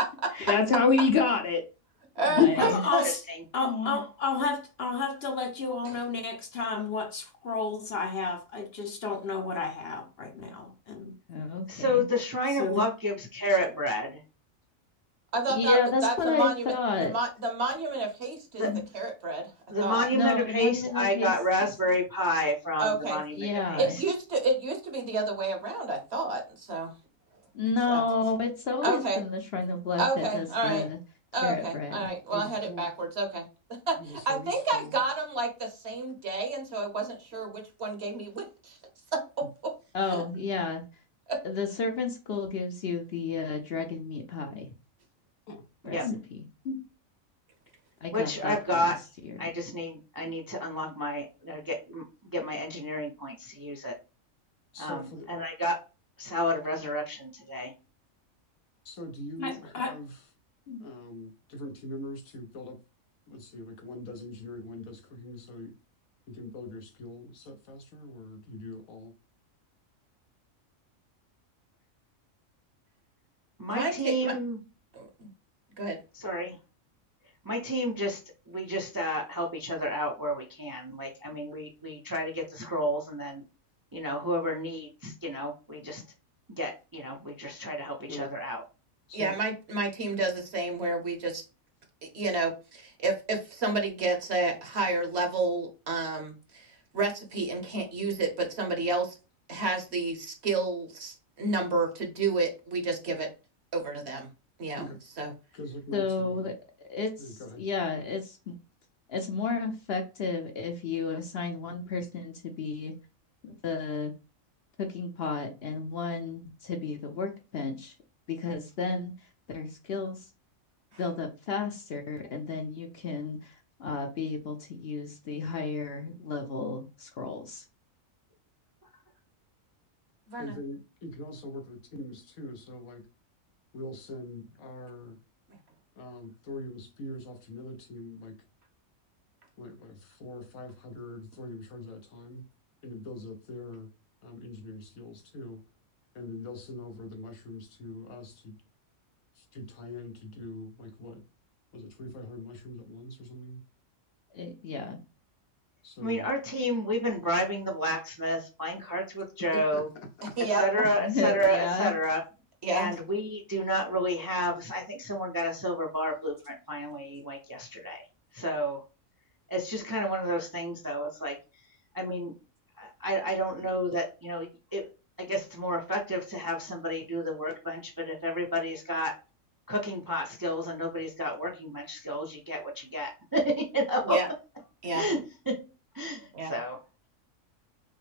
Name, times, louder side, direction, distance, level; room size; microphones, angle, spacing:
voice 1, 0.3-1.6 2.3-3.2 3.5-12.0 12.6-12.9 15.5-17.1 18.6-18.8 20.1-21.3 23.4-24.0 27.5-31.0 31.4-32.0 39.9-40.8 41.4-44.7 45.9-46.8 48.0-48.8 59.4-59.9 60.7-60.8 105.9-106.5 106.9-107.1 107.6-108.6 109.1-112.9 113.4-114.1 114.8-117.9 118.3-119.1 119.5-120.2 121.0-123.4 123.8-127.6 154.3-155.0 161.0-161.9, left 4 dB, 55° left, 0.8 m, -30 dB
voice 2, 2.2-3.1 5.8-6.0 15.3-18.6 18.9-19.5 19.8-20.1 22.8-23.2 23.8-26.9 27.9-28.1 28.8-29.2 30.0-30.9 31.3-33.5 33.9-34.0 34.3-38.8 39.1-39.2 40.1-40.2 41.3-41.4 73.7-74.4 74.9-75.3 75.8-76.0 89.1-91.4 92.1-99.2 99.5-103.3 103.7-104.3 104.6-104.9 105.2-105.3 130.3-130.5 160.4-160.6 162.6-162.9 184.0-184.3 184.8-185.1 186.3-186.5, right 3 dB, 55° right, 1.1 m, -30 dB
voice 3, 3.0-3.4 11.7-14.2 18.6-18.7 19.7-23.8 45.8-46.0 48.1-49.0 49.4-52.0 52.3-53.9 54.8-55.8 56.2-57.7 73.6-74.6 76.1-76.6 77.4-78.2 78.5-83.4 83.9-86.0 86.6-88.6 156.0-159.9 160.6-162.2 162.7-168.0 168.3-168.8 169.5-171.4 171.9-172.3 172.8-174.9 175.2-179.1 179.7-184.2 184.9-185.2 185.5-185.6 185.9-186.8, equal, 25° right, 0.4 m, -30 dB
voice 4, 32.3-32.9 34.0-35.0 45.5-45.6 54.7-55.3 58.8-60.3 60.8-62.8 63.3-65.7 66.3-69.1 88.1-88.3 89.1-89.3 104.8-105.0 105.5-106.4 107.2-107.7 130.4-133.0 133.7-135.2 136.0-138.4 139.6-142.4 142.8-143.9 144.2-145.6 146.1-148.6 149.3-151.2 151.7-153.6 155.8-156.3 159.5-159.8 160.3-160.6, left 1 dB, 85° left, 1.3 m, -42 dB
5.6 x 2.1 x 3.2 m
omnidirectional pair, 1.4 m